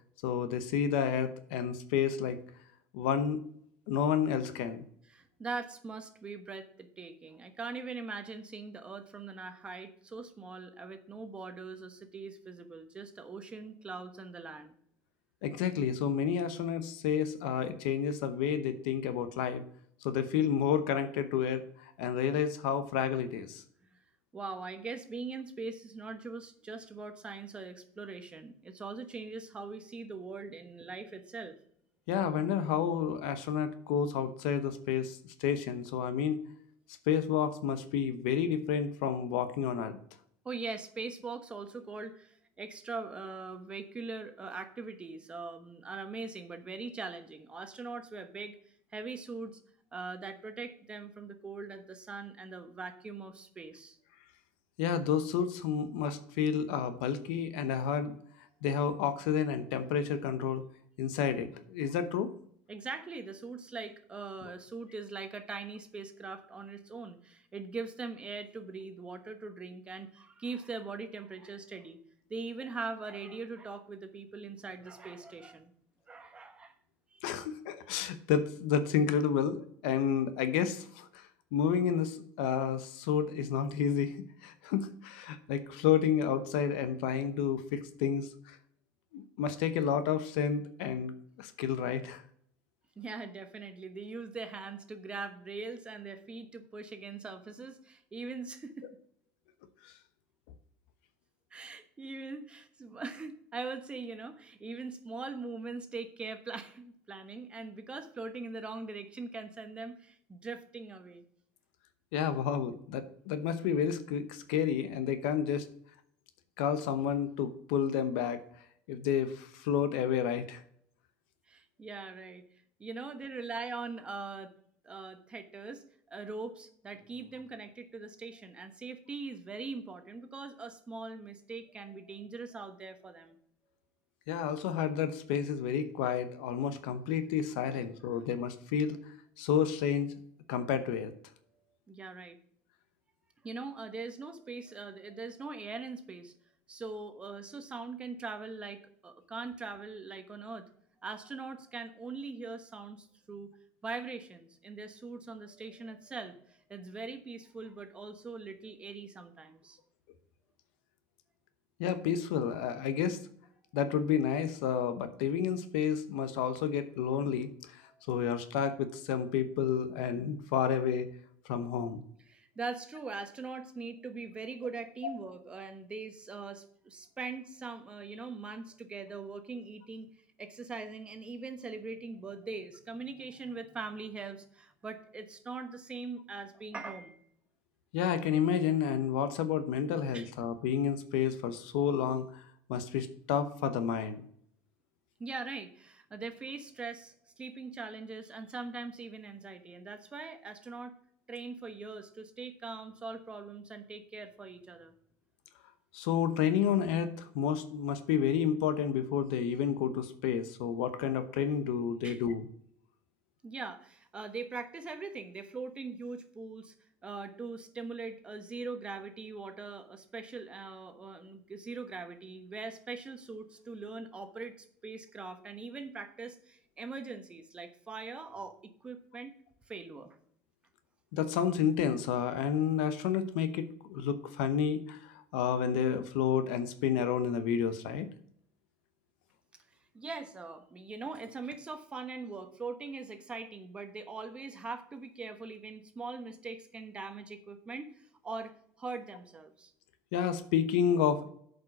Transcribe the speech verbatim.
So they see the earth and space like one no one else can. That must be breathtaking. I can't even imagine seeing the Earth from the na- height so small uh, with no borders or cities visible, just the ocean, clouds, and the land. Exactly. So many astronauts says uh, it changes the way they think about life. So they feel more connected to Earth and realize how fragile it is. Wow, I guess being in space is not just, just about science or exploration. It also changes how we see the world in life itself. Yeah, I wonder how astronaut goes outside the space station. So I mean, spacewalks must be very different from walking on Earth. Oh yes, spacewalks, also called extravehicular uh, activities, um, are amazing but very challenging. Astronauts wear big, heavy suits uh, that protect them from the cold of the sun and the vacuum of space. Yeah, those suits m- must feel uh, bulky, and I heard they have oxygen and temperature control inside it. Is that true? Exactly, the suits like uh, suit is like a tiny spacecraft on its own. It gives them air to breathe, water to drink, and keeps their body temperature steady. They even have a radio to talk with the people inside the space station. that's that's incredible, and I guess moving in this uh, suit is not easy. Like floating outside and trying to fix things must take a lot of strength and skill, right? Yeah, definitely. They use their hands to grab rails and their feet to push against surfaces. Even s- even sm- I would say, you know, even small movements take care plan- planning, and because floating in the wrong direction can send them drifting away. Yeah, wow, that that must be very sc- scary, and they can't just call someone to pull them back if they float away, right? Yeah, right. You know, they rely on uh, uh, tethers, uh, ropes that keep them connected to the station, and safety is very important because a small mistake can be dangerous out there for them. Yeah, I also heard that space is very quiet, almost completely silent, so they must feel so strange compared to Earth. Yeah, right. You know, uh, there's no space, uh, th- there's no air in space, so uh, so sound can travel like uh, can't travel like on Earth. Astronauts can only hear sounds through vibrations in their suits on the station itself. It's very peaceful but also a little airy sometimes. Yeah, peaceful. Uh, I guess that would be nice, uh, but living in space must also get lonely. So you're stuck with some people and far away from home. That's true. Astronauts need to be very good at teamwork, and they uh, sp- spend some, uh, you know, months together working, eating, exercising, and even celebrating birthdays. Communication with family helps, but it's not the same as being home. Yeah, I can imagine. And what's about mental health? Uh, being in space for so long must be tough for the mind. Yeah, right. Uh, they face stress, sleeping challenges, and sometimes even anxiety, and that's why astronauts train for years to stay calm, solve problems, and take care for each other. So training on Earth most must be very important before they even go to space. So what kind of training do they do? Yeah, uh, they practice everything. They float in huge pools uh, to stimulate uh, zero gravity water, a special uh, um, zero gravity, wear special suits to learn operate spacecraft, and even practice emergencies like fire or equipment failure. That sounds intense, uh, and astronauts make it look funny uh, when they float and spin around in the videos, right? Yes, uh, you know, it's a mix of fun and work. Floating is exciting, but they always have to be careful. Even small mistakes can damage equipment or hurt themselves. Yeah, speaking of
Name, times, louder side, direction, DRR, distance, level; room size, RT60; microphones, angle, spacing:
voice 1, 0.2-2.4 2.9-3.4 3.9-4.8 15.4-19.6 20.0-21.6 22.0-23.6 32.1-36.4 37.1-40.0 54.8-58.1 58.6-60.6 61.0-62.3 77.2-81.2 81.5-84.2 84.4-88.6 89.1-91.1 91.4-92.2 99.8-99.9 112.1-115.7 116.6-118.4 118.9-120.6 134.3-139.0 139.4-140.1 140.5-141.1 161.8-163.2 163.7-167.8 168.1-171.1 171.4-172.0 187.9-192.4 192.7-194.2 205.9-212.5 231.1-238.1 250.1-251.3, left 8 dB, 90° left, 11 dB, 0.9 m, -30 dB
voice 2, 5.1-14.7 23.9-24.0 24.3-31.6 40.4-48.6 48.9-49.6 49.9-54.0 62.7-72.0 72.3-75.7 76.1-76.7 77.1-77.4 93.0-99.0 101.5-111.2 121.5-122.4 122.8-124.5 124.8-133.4 141.9-142.4 143.4-146.3 146.7-150.7 151.0-153.5 153.8-159.8 167.9-168.0 172.3-180.1 180.4-187.2 190.1-190.3 195.2-200.9 201.3-204.9 212.0-212.2 213.4-216.7 217.0-229.3 229.7-230.2 239.9-249.7, right 4 dB, 20° right, 8 dB, 1.1 m, -42 dB
7.8 x 5.3 x 6.0 m, 0.62 s
cardioid pair, 130°, 5 cm